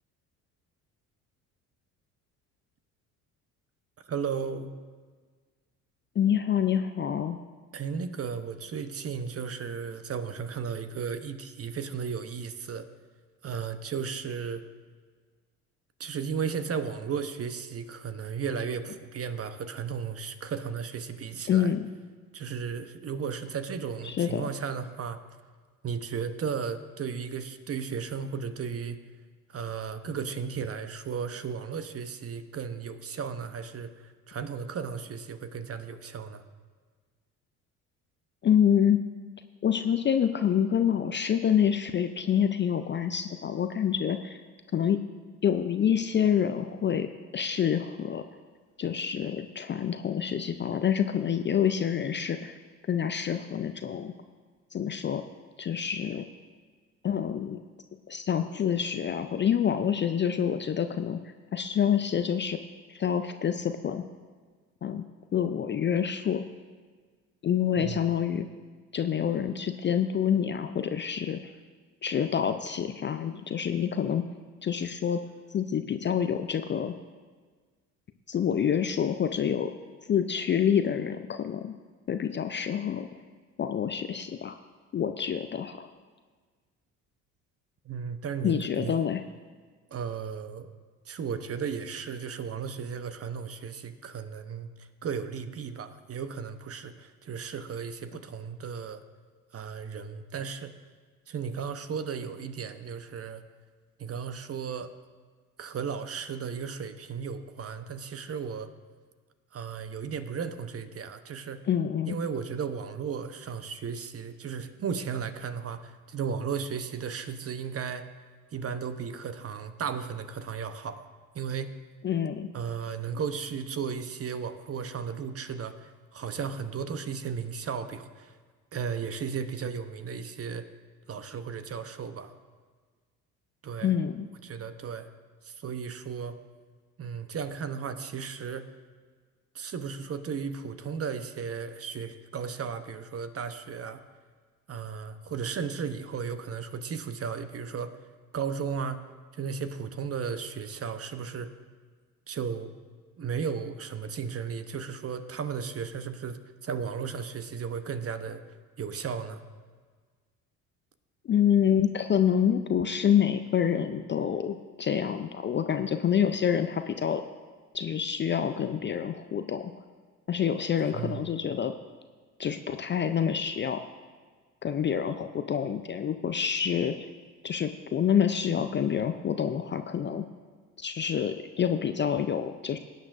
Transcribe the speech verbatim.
Hello，你好，你好。哎，那个，我最近就是在网上看到一个议题，非常的有意思，呃，就是就是因为现在网络学习可能越来越普遍吧，和传统学课堂的学习比起来，嗯，就是如果是在这种是的。情况下的话，你觉得对于一个对于学生或者对于呃各个群体来说，是网络学习更有效呢，还是传统的课堂学习会更加的有效呢？嗯，我觉得这个可能跟老师的那水平也挺有关系的吧。我感觉可能有一些人会适合就是传统的学习方法，但是可能也有一些人是更加适合那种怎么说，就是嗯，像自学啊，或者因为网络学习，就是我觉得可能还需要一些就是 self discipline，嗯，自我约束。因为相当于就没有人去监督你啊，或者是指导启发你，就是你可能就是说自己比较有这个自我约束或者有自驱力的人，可能会比较适合网络学习吧，我觉得哈。嗯，但是你你觉得你嘞？呃，其实我觉得也是，就是网络学习和传统学习可能各有利弊吧，也有可能不是，就是适合一些不同的啊、人。但是，其实你刚刚说的有一点，就是你刚刚说和老师的一个水平有关，但其实我啊、有一点不认同这一点啊，就是嗯嗯因为我觉得网络上学习，就是目前来看的话，这种网络学习的师资应该一般都比课堂大部分的课堂要好，因为嗯呃能够去做一些网络上的录制的，好像很多都是一些名校比，呃也是一些比较有名的一些老师或者教授吧。对，嗯我觉得对，所以说，嗯，这样看的话，其实是不是说对于普通的一些学高校啊，比如说大学啊，啊、或者甚至以后有可能说基础教育，比如说高中啊，就那些普通的学校，是不是就没有什么竞争力？就是说，他们的学生是不是在网络上学习就会更加的有效呢？嗯，可能不是每个人都这样吧。我感觉可能有些人他比较就是需要跟别人互动，但是有些人可能就觉得就是不太那么需要跟别人互动一点。如果是就是不那么需要跟别人互动的话，可能就是又比较有就是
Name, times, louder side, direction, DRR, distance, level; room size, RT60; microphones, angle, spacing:
voice 1, 4.1-4.7 7.7-12.9 13.4-14.6 16.0-21.7 22.3-25.2 25.8-29.0 29.5-36.4 67.8-68.1 87.8-89.0 89.9-90.7 91.0-99.0 99.5-100.7 101.3-103.4 104.0-104.9 105.6-108.7 109.5-111.6 112.1-118.1 118.5-121.0 121.3-121.8 122.5-128.4 128.7-130.7 131.1-132.3 133.6-133.9 134.4-135.1 135.4-136.4 137.0-138.7 139.5-144.0 144.7-148.0 148.3-149.1 149.3-151.5 152.3-152.7 153.2-158.4 158.8-159.4 170.9-171.2, right 6 dB, 30° right, 11 dB, 0.9 m, -35 dB
voice 2, 6.2-7.4 21.5-21.9 24.0-24.5 38.4-39.0 39.6-44.4 44.7-45.0 45.4-47.1 47.3-48.2 48.8-52.5 52.9-54.1 54.7-55.2 55.6-56.2 57.0-57.6 58.1-61.2 61.5-62.6 62.9-64.0 64.8-65.0 65.3-66.4 67.4-68.5 68.9-71.4 72.0-74.3 74.6-75.2 75.5-76.9 78.3-79.7 80.1-81.7 82.1-83.1 83.6-84.5 84.9-85.9 88.4-89.2 111.7-112.2 122.0-122.5 133.8-134.3 161.3-167.2 167.7-169.7 170.3-171.7 172.4-173.8 174.6-177.1 177.4-180.2 180.8-182.8, left 8 dB, 25° left, 9 dB, 0.5 m, -27 dB
21.5 x 9.1 x 2.6 m, 1.5 s
hypercardioid pair, 55°, 44 cm